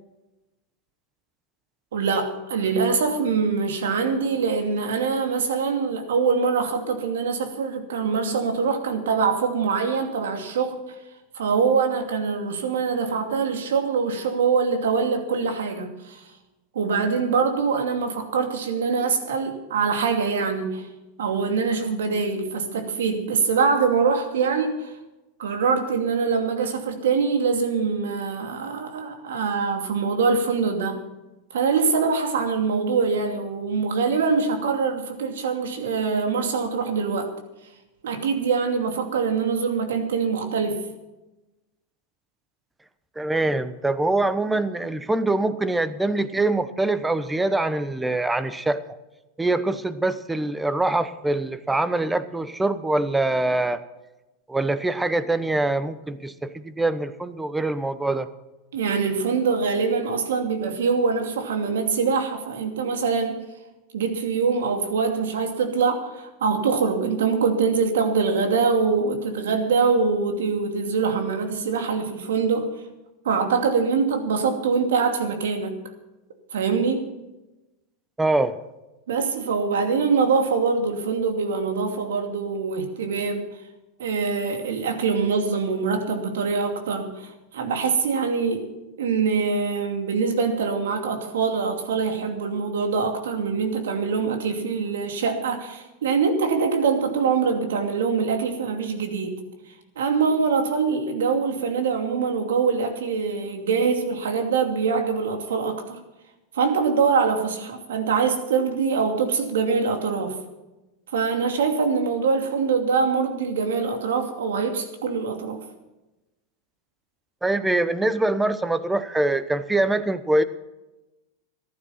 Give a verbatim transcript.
لأ، للأسف مش عندي، لإن أنا مثلًا أول مرّة أخطّط إن أنا أسافر كان مرسى مطروح، كان تبع فوج معيّن تبع الشغل، فهو أنا كان الرسوم أنا دفعتها للشغل والشغل هو اللي تولّى بكل حاجة. وبعدين برضه أنا ما فكّرتش إن أنا أسأل على حاجة يعني، أو إن أنا أشوف بدايل، فاستكفيت، بس بعد ما رُحت يعني قررت إن أنا لمّا آجي أسافر تاني لازم آآ في موضوع الفندق ده، فأنا لسه بابحث عن الموضوع يعني، وغالبًا مش هاكرر فكرة شرم الش آآ مرسى مطروح دلوقتي، أكيد يعني بافكر إن أنا أزور مكان تاني مختلف. تمام. طب هو عموما الفندق ممكن يقدم لك ايه مختلف او زياده عن ال- عن الشقه؟ هي قصه بس ال- الراحه في ال- في عمل الاكل والشرب، ولا ولا في حاجه تانية ممكن تستفيدي بيها من الفندق غير الموضوع ده؟ يعني الفندق غالبًا أصلًا بيبقى فيه هو نفسه حمامات سباحة، فأنت مثلًا جيت في يوم أو في وقت مش عايز تطلع أو تخرج، أنت ممكن تنزل تاخد الغدا وتتغدى وت- وتنزلوا حمامات السباحة اللي في الفندق، فأعتقد إن أنت اتبسطت وأنت قاعد في مكانك، فاهمني؟ اه. بس ف وبعدين النظافة برضه الفندق بيبقى نظافة برضه واهتمام، آه الأكل منظم ومرتب بطريقة أكتر. بحس يعني إن بالنسبة أنت لو معاك أطفال، الأطفال هيحبوا الموضوع ده أكتر من إن أنت تعمل لهم أكل في الشقة، لأن أنت كده كده أنت طول عمرك بتعمل لهم الأكل فمفيش جديد. أما هو الأطفال جو الفنادق عموما وجو الأكل الجاهز والحاجات ده بيعجب الأطفال أكتر، فانت بتدور على فسحة، فانت عايز ترضي او تبسط جميع الاطراف، فانا شايفة ان موضوع الفندق ده مرضي لجميع الاطراف او هيبسط كل الاطراف. طيب هي بالنسبه لمرسى مطروح، آه، كان في اماكن كويسه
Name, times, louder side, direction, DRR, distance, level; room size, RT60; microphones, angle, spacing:
voice 1, 1.9-10.8 11.3-16.2 16.7-20.9 21.2-24.9 25.4-31.0 31.5-37.3 38.0-40.9 58.7-63.4 63.9-72.7 73.2-75.8 76.5-77.1 79.1-83.5 84.0-88.7 89.0-99.4 100.0-106.0 106.5-110.4 111.1-115.6, right 5 dB, 80° right, 4 dB, 2.6 m, -24 dB
voice 2, 43.2-48.8 49.4-53.8 54.5-58.3 78.2-78.6 117.4-120.4, right 2 dB, 10° right, 13 dB, 1.0 m, -24 dB
15.0 x 12.0 x 5.8 m, 1.0 s
hypercardioid pair, 100°, 0 cm